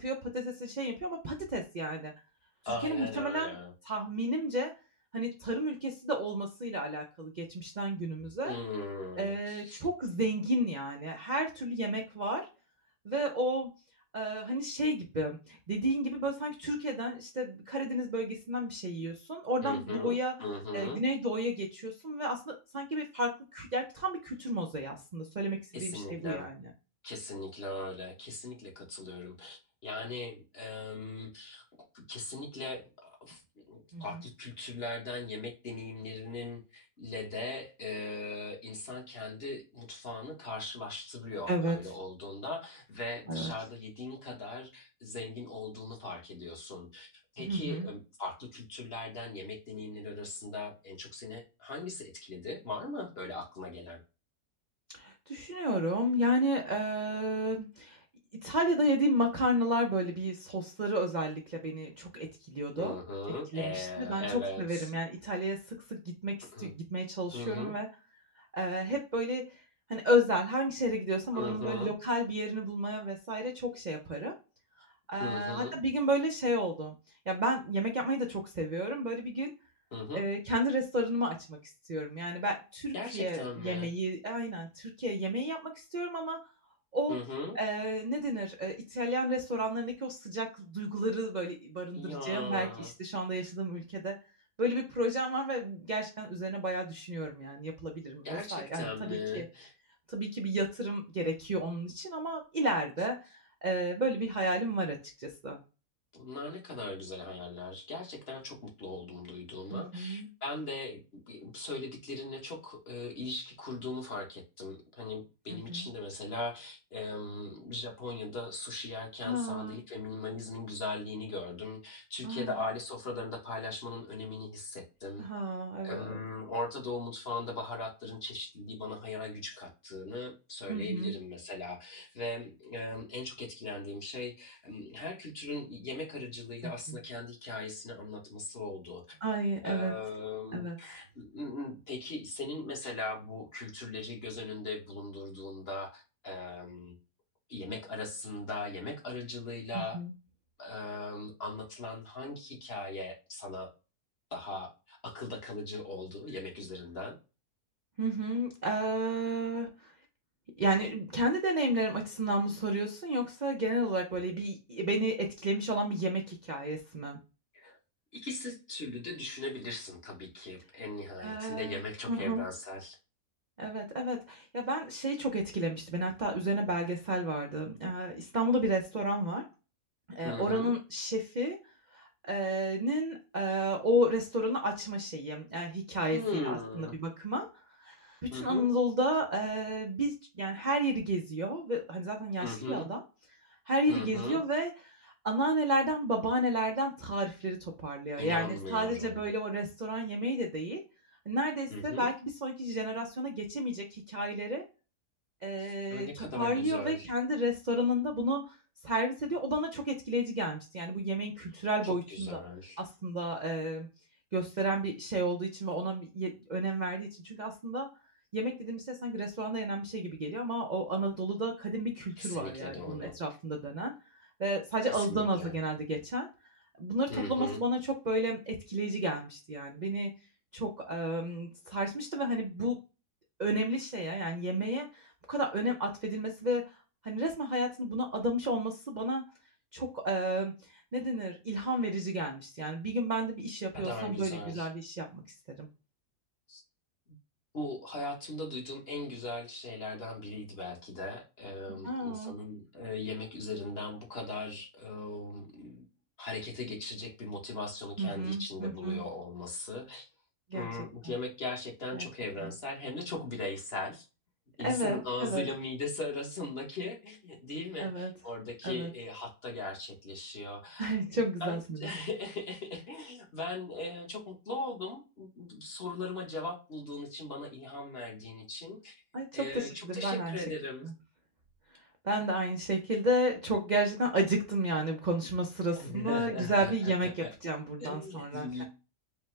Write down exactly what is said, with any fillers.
yapıyor, patatesi şey yapıyor ama patates yani. Türkiye'nin Aynen muhtemelen öyle. tahminimce hani tarım ülkesi de olmasıyla alakalı geçmişten günümüze Hımm. eee, çok zengin yani. Her türlü yemek var ve o, eee, hani şey gibi, dediğin gibi böyle sanki Türkiye'den işte Karadeniz bölgesinden bir şey yiyorsun. Hı Oradan hı. doğuya, Hı eee, hı. Güneydoğu'ya geçiyorsun ve aslında sanki bir farklı kü yani tam bir kültür mozaiği aslında. Söylemek istediğim şey bu Kesinlikle. yani. Kesinlikle öyle. Kesinlikle katılıyorum. Yani, emm, kesinlikle a f Hı hı. farklı kültürlerden yemek deneyimlerinin le de, eee, insan kendi mutfağını karşılaştırıyor öyle Evet, olduğunda ve evet. dışarıda yediğin kadar zengin olduğunu fark ediyorsun. Hı Peki, hı. ımm, farklı kültürlerden yemek deneyimleri arasında en çok seni hangisi etkiledi? Var mı böyle aklına gelen? Düşünüyorum. Yani, eee, İtalya'da yediğim makarnalar, böyle, bir sosları özellikle beni çok Hı etkiliyordu, hı. etkilemişti. Eee, Ben çok severim. evet. Yani İtalya'ya sık sık gitmek isti gitmeye Hı çalışıyorum hı. ve, eee, hep, böyle, hani, özel, hangi şehre gidiyorsam Hı oranın, böyle, hı. lokal bir yerini bulmaya vesaire çok şey yaparım. Eee, Hı hı. hatta bir gün, böyle, şey oldu, ya, ben yemek yapmayı da çok seviyorum. Böyle, bir gün Hı hı. Eee, kendi restoranımı açmak istiyorum. Yani ben Türkiye Gerçekten mi? yemeği Aynen, Türkiye yemeği yapmak istiyorum ama Hı o, hı. eee, ne denir, eee, İtalyan restoranlarındaki o sıcak duyguları böyle barındıracağım, belki, Ya! işte, şu anda yaşadığım ülkede böyle bir projem var ve gerçekten üzerine bayağı düşünüyorum yani yapılabilir mi vs. Yani Gerçekten tabii ki mi? tabii ki bir yatırım gerekiyor onun için ama ileride, eee, böyle bir hayalim var açıkçası. Bunlar ne kadar güzel hayaller. Gerçekten çok mutlu oldum Hı duyduğuma. hı. Ben de bi söylediklerinle çok, eee, ilişki kurduğumu fark ettim. Hani, Hı benim hı. için de mesela, emm, Japonya'da sushi yerken A! sadelik ve minimalizmin güzelliğini gördüm. Türkiye'de A! aile sofralarında paylaşmanın önemini hissettim. Ha, evet. Emm, Orta Doğu mutfağında baharatların çeşitliliği bana hayal gücü kattığını Hı hı. söyleyebilirim mesela ve, emm, en çok etkilendiğim şey, emm, her kültürün yemek Hı aracılığıyla hı. aslında kendi hikâyesini anlatması oldu. Ay, evet, Emm, evet. peki senin mesela bu kültürleri göz önünde bulundurduğunda, emm, yemek arasında, yemek Hı aracılığıyla, hı. emm, anlatılan hangi hikâye sana daha akılda kalıcı oldu yemek üzerinden? Hı hı. Eee, yani, kendi deneyimlerim açısından mı soruyorsun yoksa genel olarak, böyle, bir beni etkilemiş olan bir yemek hikâyesi mi? İkisi türlü de düşünebilirsin tabii ki. En nihayetinde Eee yemek Hı çok hı. evrensel. Evet, evet. Ya, ben şey çok etkilemişti beni, hatta üzerine belgesel vardı. Eee, İstanbul'da bir restoran var. Eee, Hı hı. oranın şefi eee, nin, eee, o restoranı açma şeyi, eee, hikâyesiydi aslında Hımm. bir bakıma. Hı Bütün hı. Anadolu'da, eee, biz yani her yeri geziyor ve, hani, zaten Hı yaşlı bir hı. adam. Her Hı yeri hı. geziyor ve anneannelerden, babaannelerden tarifleri toparlıyor. Yani sadece İnanmıyorum. böyle o restoran yemeği de değil, Hı neredeyse hı. belki bir sonraki jenerasyona geçemeyecek hikâyeleri A, Eee, ne kadar toparlıyor ve güzel. kendi restoranında bunu servis ediyor. O bana çok etkileyici gelmişti. Yani bu yemeğin kültürel Çok boyutunu da güzel. aslında, emm, gösteren bir şey olduğu için ve ona bir ye önem verdiği için. Çünkü aslında yemek dediğimiz şey sanki restoranda yenen bir şey gibi geliyor ama o Anadolu'da kadim bir kültür var Kesinlikle yani bunun doğru. etrafında dönen ve sadece ağızdan ağıza Kesinlikle. genelde geçen. Bunları Hı toplaması hı. bana çok böyle etkileyici gelmişti yani. Beni çok, emm, sarsmıştı ve hani bu önemli şeye, yani yemeğe bu kadar önem atfedilmesi ve, hani, resmen hayatını buna adamış olması bana çok, emm, ne denir, ilham verici gelmişti. Yani bir gün ben de bir iş Ne kadar yapıyorsam böyle güzel. güzel bir iş yapmak isterim. Bu hayatımda duyduğum en güzel şeylerden biriydi belki de. Emm, A! insanın, eee, yemek üzerinden bu kadar, ımm, harekete geçirecek bir motivasyonu Hı kendi hı. Hı içinde buluyor hı. olması. Imm, Gerçekten, yemek gerçekten çok gerçekten. evrensel hem de çok bireysel. İnsanın Evet, evet, ağzıyla midesi arasındaki, değil mi? evet, Oradaki, evet. eee, hatta gerçekleşiyor. Çok güzel Ben söyledin. ben, eee, çok mutlu oldum. Sorularıma cevap bulduğun için, bana ilham verdiğin için. Ay, çok Eee, teşekkür çok ederim. Ben de teşekkür aynı ederim. şekilde. Ben de aynı şekilde çok gerçekten acıktım yani bu konuşma sırasında. Güzel bir yemek yapacağım buradan sonra. Ke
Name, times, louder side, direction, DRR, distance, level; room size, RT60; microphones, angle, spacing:
voice 1, 0.0-2.1 2.8-3.5 3.9-4.7 5.1-8.5 9.2-12.5 13.0-13.7 14.1-20.3 20.7-26.6 33.9-34.2 41.5-41.8 43.3-43.5 47.4-47.9 54.9-58.0 58.4-62.9 63.5-67.9 68.4-69.6 69.9-74.3 75.1-76.9 77.3-79.5 80.1-86.4 86.9-87.2 87.5-94.1 94.6-99.4 100.1-103.2 103.6-105.6 109.7-110.3 115.5-115.9 119.2-119.8 122.2-122.6 125.2-126.2 130.7-131.1 136.9-137.0 139.2-139.9 140.5-140.8 149.7-150.1 158.0-159.9 160.6-167.2 171.2-171.8 172.1-172.4 173.6-179.4 180.1-181.6 181.9-187.5 187.8-193.0 193.7-200.8 201.3-204.6 205.4-208.6 208.8-212.4 212.8-213.9 214.3-217.9 218.3-223.9 224.4-226.3 226.8-227.8 228.0-230.1 230.5-232.8 233.4-236.6 237.0-239.2 239.7-245.2 245.6-245.7 251.7-252.3 258.0-259.0 260.5-260.7 261.9-262.1 262.4-262.5 264.6-265.5 267.8-268.1 268.6-268.9 270.8-271.9 279.1-280.4 282.0-288.6, right 1 dB, 85° right, 2 dB, 0.4 m, -32 dB
voice 2, 2.7-3.7 8.4-9.8 19.6-21.0 25.7-26.5 27.0-31.6 31.9-54.0 62.8-64.9 66.5-66.7 67.3-67.7 71.3-71.9 75.2-75.8 79.9-80.2 82.9-83.9 87.1-87.6 91.9-92.9 93.4-93.5 98.2-99.7 106.1-125.3 125.8-139.2 139.6-147.0 147.5-150.0 150.6-153.7 154.3-157.2 167.5-167.8 168.1-173.0 180.2-180.7 186.1-186.9 188.3-188.7 192.4-192.9 193.9-194.4 198.2-199.2 201.7-202.1 205.6-207.1 211.8-212.8 222.2-223.2 224.9-225.5 227.1-227.6 243.7-244.7 246.5-246.6 247.5-255.9 256.2-260.1 260.5-264.1 264.6-278.9 279.3-280.9 285.7-287.3 287.8-288.6, left 3 dB, 40° left, 0 dB, 1.2 m, -39 dB
4.9 x 2.2 x 3.1 m, 0.30 s
omnidirectional pair, 1.7 m